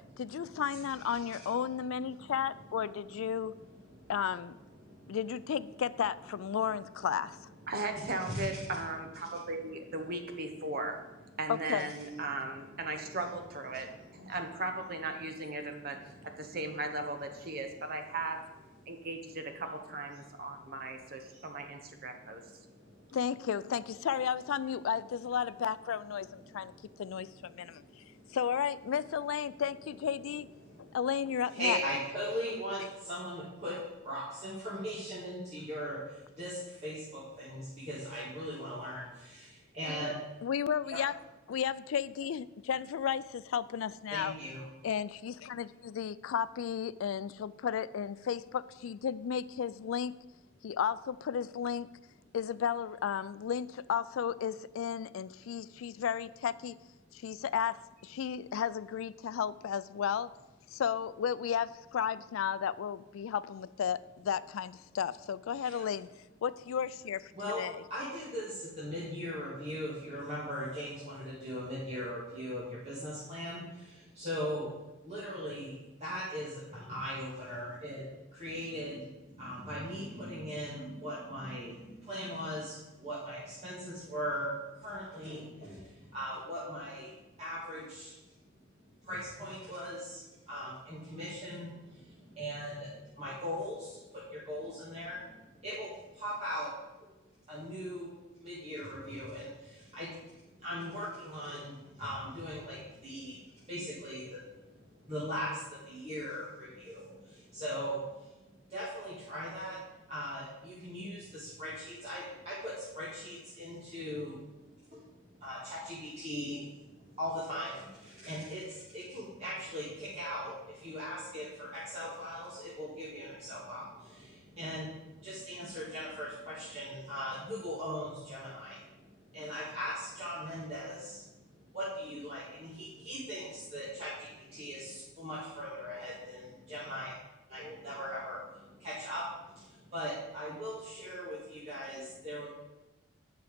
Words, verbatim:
Did you find that on your own, the ManyChat, or did you um, did you take get that from Lauren's class? I had found it um, probably the week before, and okay. then um, and I struggled through it. I'm probably not using it in the, at the same high level that she is, but I have engaged it a couple times on my social, on my Instagram posts. Thank you, thank you. Sorry, I was on mute. I, there's a lot of background noise. I'm trying to keep the noise to a minimum. So, all right, Miss Elaine, thank you, J D. Elaine, you're up next. Hey, I totally want someone to put Brock's information into your disc Facebook things because I really want to learn. And we were, we have, we have J D. Jennifer Rice is helping us now. Thank you. And she's going to do the copy and she'll put it in Facebook. She did make his link. He also put his link. Isabella um, Lynch also is in, and she's she's very techie. She's asked, she has agreed to help as well. So we have scribes now that will be helping with the, that kind of stuff. So go ahead, Elaine. What's your share for well, today? Well, I did this at the mid-year review. If you remember, James wanted to do a mid-year review of your business plan. So literally, that is an eye-opener. It created, um, by me putting in what my plan was, what my expenses were currently, uh, what my average price point was um, in commission, and my goals, put your goals in there. It will pop out a new mid-year review, and I, I'm working on um, doing like the, basically the, the last of the year review. So definitely try that. Uh, you can use the spreadsheets. I, I put spreadsheets into uh, ChatGPT all the time, and it's it can actually kick out. If you ask it for Excel files, it will give you an Excel file. And just to answer Jennifer's question, uh, Google owns Gemini, and I've asked John Mendez, what do you like? And he, he thinks that ChatGPT is so much further ahead than Gemini. I will never ever catch up. But I will share with you guys, there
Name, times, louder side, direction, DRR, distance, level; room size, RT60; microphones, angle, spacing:
voice 1, 0.2-3.5 4.1-4.6 5.1-7.4 11.5-11.9 23.1-26.7 27.0-27.8 28.3-30.5 30.8-31.8 40.4-41.1 41.5-44.3 44.8-50.1 50.6-51.9 52.3-56.8 57.1-57.8 58.0-60.3 60.7-66.1 66.4-67.8, left 8 dB, 90° left, 17 dB, 0.3 m, -33 dB
voice 2, 4.8-5.2 8.2-8.5 13.8-13.9 15.9-16.0 18.8-19.0 21.3-21.4 22.0-23.1 26.5-27.0 27.5-28.4 30.6-31.0 31.5-33.8 34.0-40.2 44.1-44.7 65.6-65.8 67.3-67.6 67.9-74.7 75.0-75.7 76.0-78.1 78.3-87.1 87.4-88.1 89.0-96.7 97.5-109.8 110.1-114.4 114.8-115.0 115.3-137.1 137.5-142.5, equal, 30° right, -9 dB, 2.3 m, -40 dB
voice 3, 7.7-11.0 11.4-16.0 16.2-18.4 18.9-22.4, right 2 dB, 50° right, 6 dB, 1.0 m, -37 dB
9.6 x 6.0 x 5.1 m, 1.1 s
head